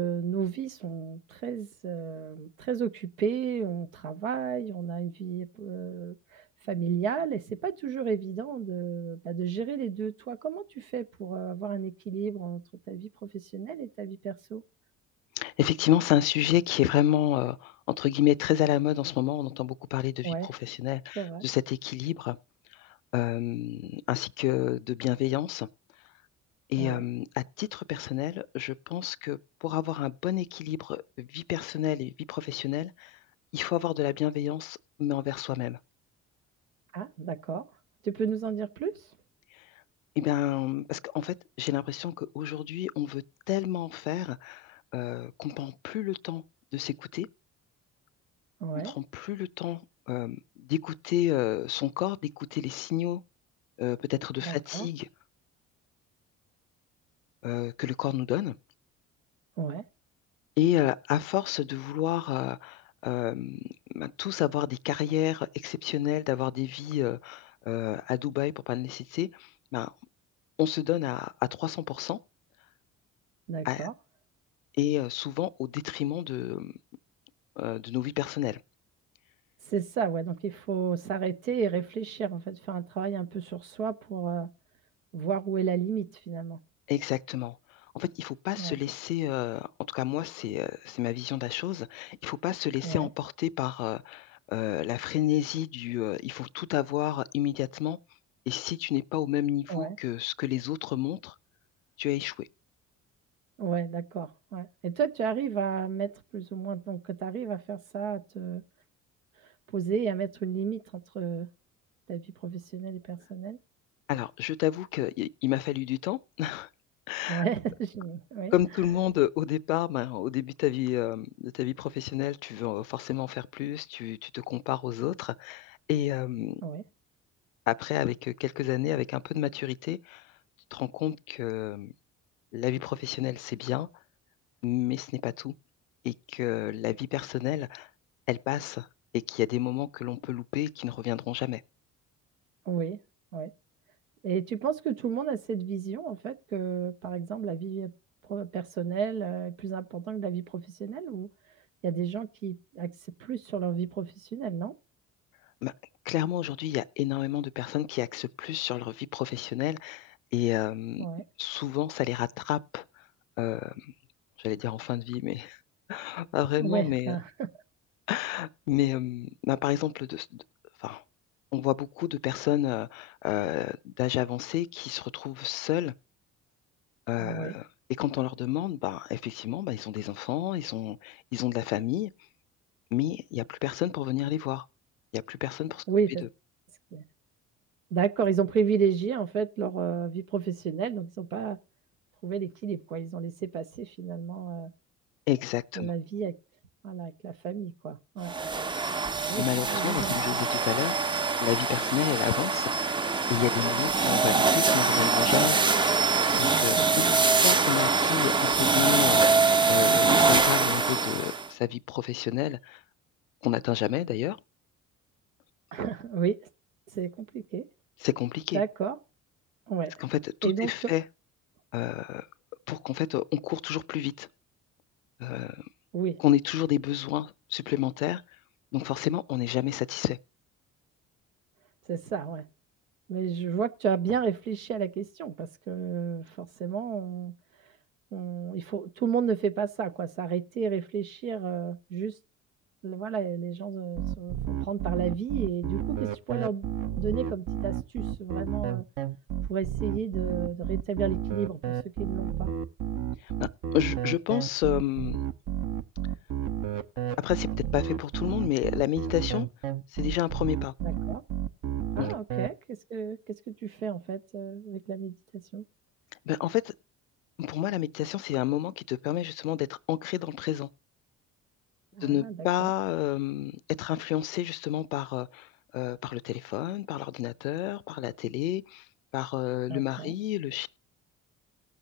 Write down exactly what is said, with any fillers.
Heu, nos vies sont très heu, très occupées, on travaille, on a une vie heu, familiale et c'est pas toujours évident de, bah, de gérer les deux. Toi, comment tu fais pour, heu, avoir un équilibre entre ta vie professionnelle et ta vie perso? Effectivement, c'est un sujet qui est vraiment, heu, entre guillemets «très à la mode» en ce moment. On entend beaucoup parler de vie Ouais, professionnelle, c'est vrai. de cet équilibre, hem, ainsi que de bienveillance et Ouais, hem, à titre personnel, je pense que pour avoir un bon équilibre vie personnelle et vie professionnelle, il faut avoir de la bienveillance, mais envers soi-même. ah d'accord. Tu peux nous en dire plus? Et bien, parce qu'en fait, j'ai l'impression qu'aujourd'hui, on veut tellement faire, heu, qu'on prend plus le temps de s'écouter. On ne Ouais, prend plus le temps, hem, d'écouter, heu, son corps, d'écouter les signaux, heu, peut-être de d'accord. fatigue, heu, que le corps nous donne Ouais, et heu, à force de vouloir, heu, hem, bah, tous avoir des carrières exceptionnelles, d'avoir des vies, heu heu, à Dubaï pour pas ne les citer, ben, on se donne à à trois cents à d'accord. et heu, souvent au détriment de, mmh, de nos vies personnelles. C'est ça, ouais, donc il faut s'arrêter et réfléchir, en fait, faire un travail un peu sur soi pour, heu, voir où est la limite finalement. Exactement. En fait, il faut pas se Ouais, laisser, heu, en tout cas moi c'est, heu, c'est ma vision de la chose, il faut pas se laisser ouais, emporter par, heu heu, la frénésie du, heu, il faut tout avoir immédiatement et si tu n'es pas au même niveau ouais, que ce que les autres montrent, tu as échoué. ouais, d'accord, ouais et toi, tu arrives à mettre plus ou moins donc tu arrives à faire ça, à te poser et à mettre une limite entre, heu, ta vie professionnelle et personnelle? Alors je t'avoue qu'il il m'a fallu du temps. Ouais, j'im oui, Comme tout le monde, heu, au départ, ben, au début de ta vie, hem, de ta vie professionnelle, tu veux, heu, forcément en faire plus, tu tu te compares aux autres et hem, ouais, après avec, heu, quelques années, avec un peu de maturité, tu te rends compte que, mmh, la vie professionnelle, c'est bien, mais ce n'est pas tout et que la vie personnelle, elle passe et qu'il y a des moments que l'on peut louper qui ne reviendront jamais. oui, ouais et tu penses que tout le monde a cette vision, en fait, que, par exemple, la vie, pro personnelle, heu, est plus importante que la vie professionnelle ou il y a des gens qui axent plus sur leur vie professionnelle, non? Bah, clairement, aujourd'hui, il y a énormément de personnes qui axent plus sur leur vie professionnelle et hem, Ouais, souvent ça les rattrape, hem, j'allais dire en fin de vie, mais pas vraiment, ouais, mais heu, enfin, mais hem, bah, par exemple, de s de enfin, on voit beaucoup de personnes, heu heu, d'âge avancé qui se retrouvent seules. ouais, Heu et quand on leur demande, ben, effectivement, bah, ils ont des enfants, ils ont ils ont de la famille, mais il y a plus personne pour venir les voir. Il y a plus personne pour oui, s'occuper parce d'eux. que d'accord, ils ont privilégié, en fait, leur, heu, vie professionnelle, donc ils ont pas trouvé l'équilibre, quoi. Ils ont laissé passer finalement, heu, Exactement la vie avec voilà, avec la famille, quoi. Ouais. et Oui, malheureusement, bah, comme je le disais tout à l'heure, la vie personnelle, elle avance et il y a des moments où on va louper qui ne reviendront jamais. Donc heu, une fois qu'on a fait, entre guillemets, heu heu, le Graal au niveau de sa vie professionnelle, qu'on n'atteint jamais d'ailleurs, oui, c'est compliqué. c'est compliqué. D'accord, ouais Parce qu'en fait, tout et est donc fait, heu, pour qu'en fait, on court toujours plus vite. Heu oui. Qu'on ait toujours des besoins supplémentaires, donc forcément, on n'est jamais satisfait. C'est ça, ouais. Mais je vois que tu as bien réfléchi à la question parce que forcément on on il faut tout le monde ne fait pas ça, quoi. S'arrêter, réfléchir, heu, juste le voilà, les gens, heu, se font prendre par la vie et du coup, qu'est-ce que tu pourrais leur donner comme petite astuce vraiment, heu, pour essayer de de rétablir l'équilibre pour ceux qui ne l'ont pas? Ben, je je pense, hem, après c'est peut-être pas fait pour tout le monde, mais la méditation, c'est déjà un premier pas. D'accord. Donc, Ah OK. Qu'est-ce que qu'est-ce que tu fais en fait, heu, avec la méditation? ben, en fait, pour moi, la méditation, c'est un moment qui te permet justement d'être ancré dans le présent, de ne Ah d'accord. pas, hem, être influencé justement par, heu heu, par le téléphone, par l'ordinateur, par la télé, par, heu, le D'accord. mari, le chien.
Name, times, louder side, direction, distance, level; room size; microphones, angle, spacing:
voice 1, 0.0-12.6 12.9-14.6 20.2-20.5 21.2-21.4 26.8-27.0 36.9-37.6 38.0-38.9 48.6-48.9 54.4-54.9 59.6-59.8 73.5-73.9 79.7-84.5 85.1-86.6 88.6-88.8 92.8-93.1 99.7-100.0 103.6-108.6 109.7-110.8 111.1-111.5 112.1-113.6 117.3-118.5 126.6-126.8 142.7-143.0 143.3-143.5 144.2-147.9 148.3-151.3 151.8-152.9 153.2-154.7 161.0-161.2 166.5-167.5 177.2-177.5 185.9-186.3 186.9-187.0 187.9-191.6 192.2-194.7 195.8-196.3 196.8-198.3 199.3-200.4 206.8-207.1 215.7-216.4 216.9-217.6 218.5-219.0 219.7-219.9 220.4-220.9 225.9-226.2 231.9-232.4 233.1-237.3 238.1-242.1 242.8-248.8 249.4-251.7 252.0-252.5 260.8-261.2 261.9-265.1 265.5-265.6 271.9-272.7 279.7-280.1, right 7 dB, 90° right, 0.7 m, -32 dB
voice 2, 15.4-22.4 23.1-25.7 26.7-33.1 33.5-35.8 40.2-46.4 46.7-47.3 48.7-49.8 50.1-53.2 53.8-55.1 57.4-58.6 60.6-63.6 63.9-69.9 70.6-72.2 73.6-73.9 74.8-76.7 77.6-78.6 86.9-87.6 87.9-98.0 98.5-101.3 102.0-102.5 114.1-116.7 117.1-117.4 118.5-126.6 127.7-130.2 130.7-131.9 132.5-133.9 134.6-135.5 136.0-137.9 138.3-138.9 139.1-141.6 155.6-155.7 156.1-161.1 161.4-162.8 163.4-163.9 164.4-165.6 165.9-167.2 168.1-170.3 170.8-171.0 171.5-175.9 177.1-177.7 178.0-182.1 182.9-184.6 185.1-185.8 195.3-195.9 199.3-202.9 203.3-205.6 206.3-209.4 209.7-212.8 213.4-214.4 218.0-218.6 220.0-221.0 221.7-222.3 222.7-224.3 225.2-225.7 226.2-228.2 228.7-230.2 253.2-253.5 253.7-255.2 257.2-259.5 259.9-260.7 262.0-262.1 266.3-266.7 267.4-270.7 272.0-275.5 275.7-278.8 279.1-280.7, left 14 dB, 85° left, 0.5 m, -30 dB
sound 1, 198.3-211.5, right 4 dB, 15° right, 0.4 m, -24 dB
sound 2, 244.0-262.5, right 10 dB, 55° right, 0.8 m, -31 dB
18.5 x 6.7 x 2.9 m
hypercardioid pair, 50°, 39 cm